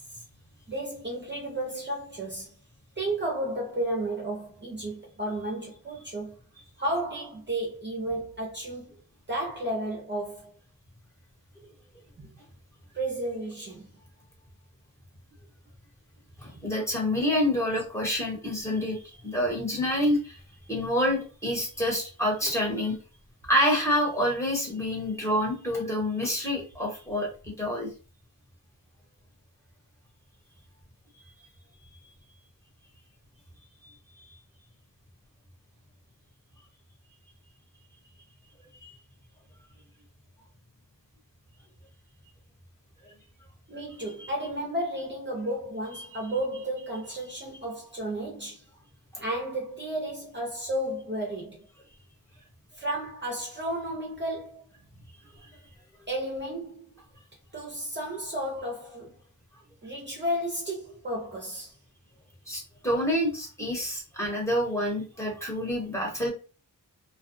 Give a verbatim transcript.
these incredible structures. Think about the pyramid of Egypt or Machu Picchu. How did they even achieve that level of preservation? That's a million dollar question, isn't it? The engineering involved is just outstanding. I have always been drawn to the mystery of all it all. Me too. I remember reading a book once about the construction of Stonehenge, and the theories are so varied. From astronomical element to some sort of ritualistic purpose. Stone Age is another one that truly baffles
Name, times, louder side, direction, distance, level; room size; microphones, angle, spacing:
voice 1, 0.7-2.6 3.0-6.4 6.8-8.9 9.3-10.5 12.2-12.3 12.9-13.9 16.5-16.6 43.7-48.6 49.2-51.6 52.7-54.7 56.1-56.9 57.5-59.2 59.8-61.7, right 1 dB, 30° right, 0.6 m, -33 dB
voice 2, 16.4-20.4 20.7-23.0 23.5-27.3 27.6-27.9 38.8-38.9 49.1-49.2 62.5-66.3, left 1 dB, 10° left, 1.1 m, -27 dB
2.3 x 2.2 x 2.5 m
wide cardioid pair, 85°, 35 cm